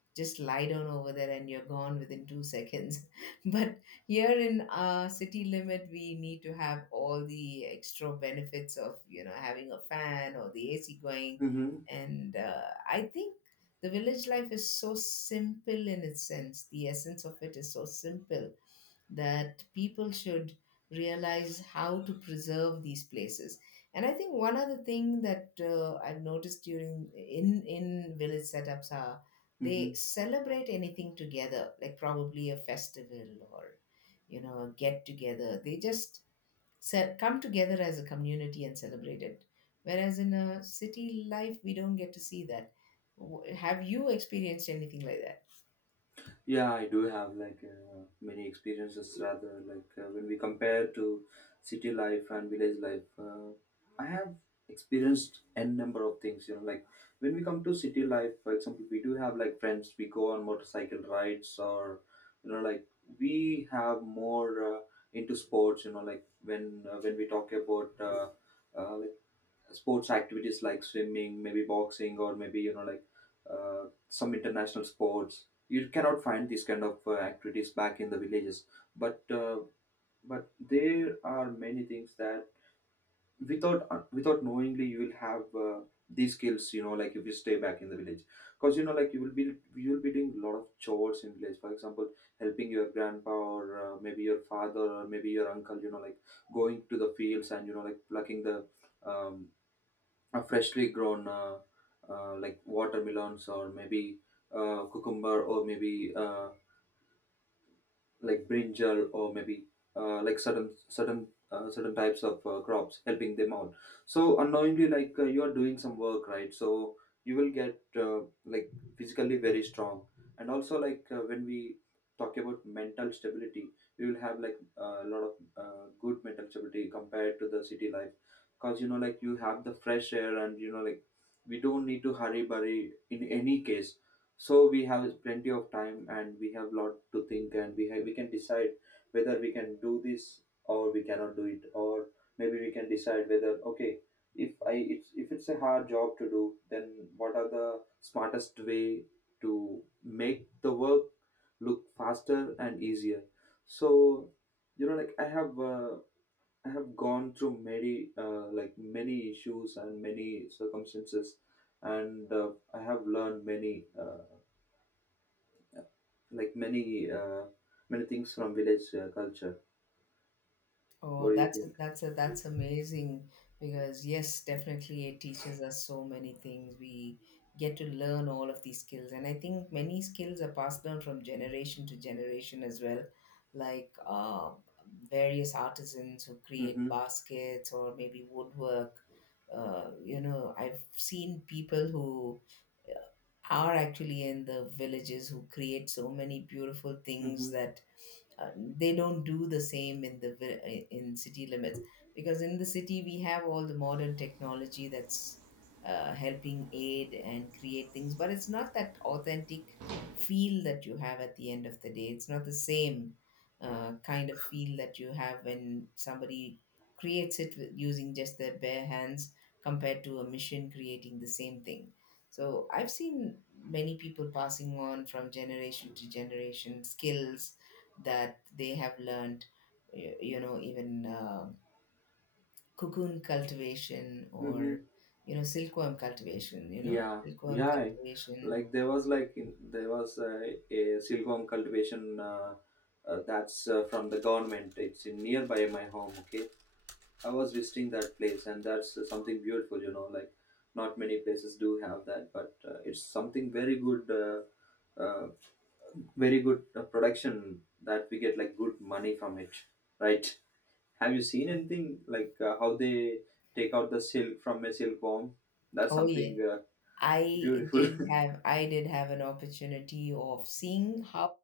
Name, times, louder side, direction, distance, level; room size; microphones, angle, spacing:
voice 1, 0.2-11.4 11.9-13.3 13.8-20.5 20.9-29.2 29.6-33.7 34.3-36.1 36.8-39.4 39.8-42.7 43.2-45.4 171.0-188.9 189.5-193.1 193.4-205.4 205.8-209.6 210.2-213.1 213.6-216.6 217.0-219.3 219.6-221.9 222.4-229.5 229.9-231.6 232.8-234.8 235.3-238.5 265.9-266.4 267.0-271.3, left 7 dB, 45° left, 0.7 m, -36 dB
voice 2, 11.4-11.8 29.6-29.9 46.2-53.5 54.0-54.3 54.9-55.3 55.6-62.8 63.2-64.8 65.1-66.2 66.4-68.3 68.7-69.1 69.7-75.4 75.7-79.6 80.2-82.4 83.4-85.8 86.1-98.6 99.0-99.5 100.3-101.6 102.1-104.1 104.5-106.5 108.2-109.6 110.0-116.9 117.3-120.0 120.4-121.7 122.2-123.7 124.0-131.0 131.5-133.9 134.4-140.4 140.7-142.0 142.4-144.0 144.3-147.8 148.1-149.0 149.4-151.0 151.6-153.2 153.7-154.3 154.8-156.0 156.6-161.3 161.8-164.4 165.7-165.8 166.3-167.5 167.9-169.6 171.2-171.6 172.3-172.4 175.3-175.6 186.6-186.9 197.2-197.5 201.7-201.8 213.7-213.8 214.4-214.5 225.8-225.9 234.4-234.8 236.8-237.9 238.4-242.6 243.0-246.5 247.2-250.3 250.7-254.4 255.0-255.3 255.8-259.6 260.0-260.4 261.0-263.2 263.6-265.3 265.7-266.6 266.9-267.0 267.4-268.1, equal, 5° left, 1.8 m, -34 dB
sound 1, 203.8-210.3, right 4 dB, 85° right, 1.2 m, -53 dB
sound 2, 243.7-249.3, right 2 dB, 35° right, 2.2 m, -56 dB
4.5 x 4.1 x 2.3 m
cardioid pair, 90°, 30 cm